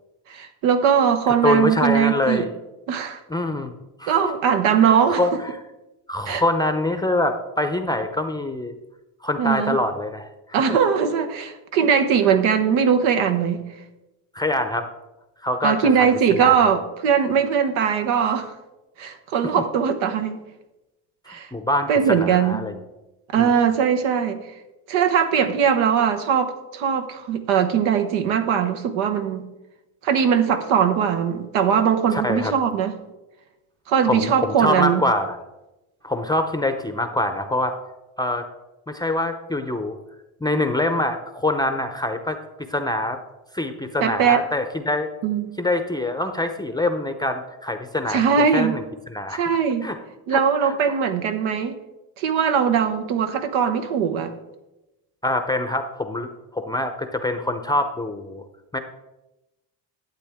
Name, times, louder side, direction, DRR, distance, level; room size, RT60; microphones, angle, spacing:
voice 1, 0.3-2.5 2.9-3.2 4.1-5.2 6.3-6.4 9.4-9.8 10.5-13.6 15.6-18.5 19.0-20.4 21.3-21.5 21.9-22.6 23.3-24.4 24.9-29.4 30.0-32.9 33.9-35.0 44.0-44.4 45.2-45.5 48.1-48.8 49.3-49.9 50.3-51.7 52.2-54.3, right 7 dB, 90° right, 8 dB, 1.1 m, -20 dB
voice 2, 1.3-2.5 3.3-4.3 4.8-5.6 6.1-8.7 9.2-10.3 10.7-10.8 14.3-14.9 15.4-16.7 21.3-22.7 23.4-23.5 32.1-32.5 34.0-35.4 36.0-37.7 38.2-38.4 38.9-40.0 40.4-42.4 42.7-43.2 43.5-45.1 45.6-48.8 49.1-49.5 49.8-50.0 50.3-50.7 55.2-58.4 58.7-58.8, left 1 dB, 10° left, 6 dB, 0.6 m, -25 dB
12.0 x 7.8 x 3.5 m, 1.0 s
cardioid pair, 105°, 46 cm